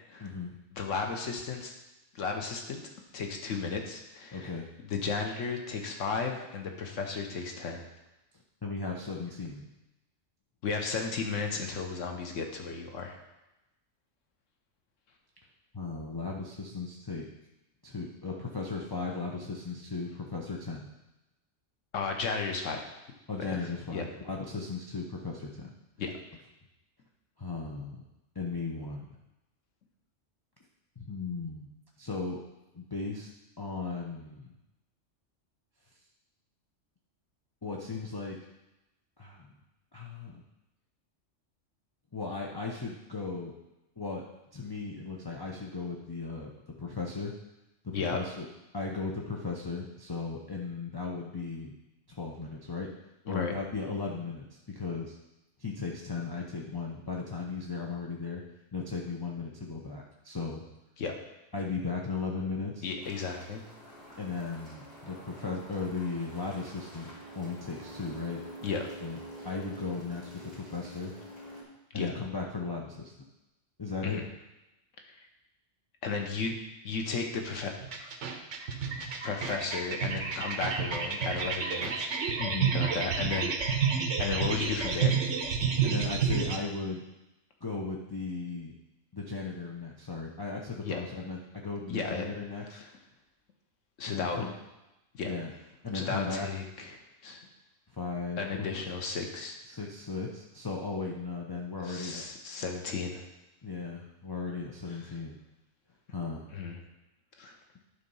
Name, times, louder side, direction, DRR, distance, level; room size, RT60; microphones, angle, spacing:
voice 1, 0.2-0.6 4.3-4.7 8.6-9.7 15.7-17.3 17.8-20.9 23.3-25.7 27.4-28.0 28.3-29.1 31.0-31.7 32.0-32.4 32.7-33.3 33.6-34.5 37.6-38.4 39.2-39.5 39.9-40.4 42.1-43.5 44.0-44.2 44.5-46.5 46.8-47.3 47.8-48.5 48.7-51.7 52.1-52.9 53.3-55.2 55.6-58.4 58.7-60.6 61.5-62.9 64.2-68.4 69.0-69.2 69.4-71.1 71.9-73.3 73.8-74.2 82.4-82.8 85.8-87.0 87.6-88.7 89.1-92.8 94.1-94.5 95.2-95.5 95.8-96.5 97.9-98.8 99.7-102.2 103.6-105.4 106.1-106.5, left 4 dB, 25° left, -2 dB, 0.7 m, -36 dB
voice 2, 0.8-1.8 2.1-2.8 3.1-4.5 4.8-7.9 10.6-13.2 21.9-22.8 23.4-23.6 23.9-24.1 26.0-26.1 47.9-48.2 53.3-53.5 61.0-61.1 62.8-63.6 68.6-68.8 71.9-72.1 74.0-74.2 76.0-76.6 76.8-77.7 79.2-82.1 82.7-83.8 84.2-85.1 90.8-91.0 91.9-92.3 92.7-92.9 94.0-94.4 95.1-95.3 95.9-97.4 98.4-99.5 101.8-103.2 106.5-106.8 107.4-107.6, left 5 dB, 85° left, 3 dB, 1.3 m, -34 dB
sound 1, 63.0-71.6, right 1 dB, 50° left, 3.2 m, -47 dB
sound 2, 77.8-86.6, right 6 dB, 75° right, 1.2 m, -30 dB
11.0 x 4.2 x 5.5 m, 0.96 s
omnidirectional pair, 1.3 m